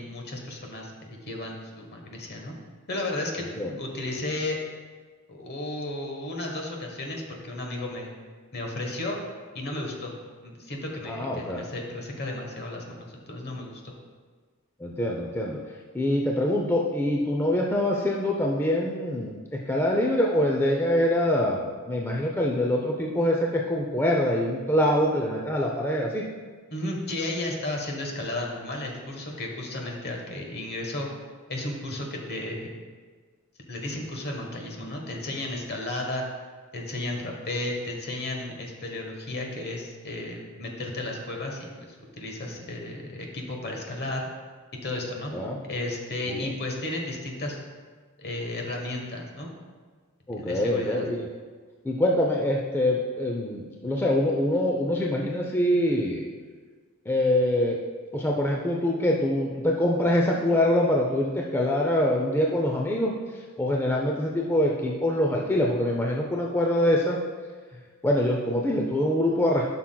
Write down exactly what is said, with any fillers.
muchas personas eh, llevan su magnesia, ¿no? Yo la verdad es que Ok. utilicé uh, unas dos ocasiones porque un amigo me, me ofreció y no me gustó. Siento que me, Ah, que ok. me se- reseca demasiado las manos, entonces no me gustó. Entiendo, entiendo. Y te pregunto, ¿y tu novia estaba haciendo también escalada libre o el de ella era, me imagino que el del otro tipo es ese que es con cuerda y un clavo que le metes a la pared, así? Ujú, sí, ella estaba haciendo escalada normal. El curso que justamente al que ingresó es un curso que te, le dicen curso de montañismo, ¿no? Te enseñan escalada, te enseñan rapel, te enseñan espeleología, que es eh, meterte a las cuevas y pues utilizas eh, equipo para escalar y todo esto, ¿no? Ya, Este, y ok, pues tienen distintas eh, herramientas, ¿no? Eh, ok, de ok. seguridad. Y, y cuéntame, este, em, no sé, uno, uno, uno se imagina así, eh, o sea, por ejemplo, tú que tú, tú te compras esa cuerda para tú irte a escalar a un día con los amigos, o generalmente ese tipo de equipos los alquilas, porque me imagino que una cuerda de esas, bueno, yo como te dije, tuve un grupo de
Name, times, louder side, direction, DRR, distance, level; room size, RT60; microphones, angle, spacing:
voice 1, 0.0-2.5 2.9-3.5 3.8-4.6 5.3-8.1 8.5-9.2 9.5-10.1 10.4-13.9 26.7-31.1 31.5-32.7 33.7-36.2 36.7-44.3 44.8-45.3 45.7-47.6 48.2-49.5 50.4-51.1, left 2 dB, 50° left, 1 dB, 1.1 m, -33 dB
voice 2, 11.1-11.6 14.8-15.6 15.9-26.2 45.3-45.6 46.3-46.5 50.3-51.3 51.8-56.2 57.1-57.8 58.1-67.2 68.0-69.7, left 1 dB, 10° left, -1 dB, 0.4 m, -24 dB
11.5 x 5.8 x 2.2 m, 1.5 s
head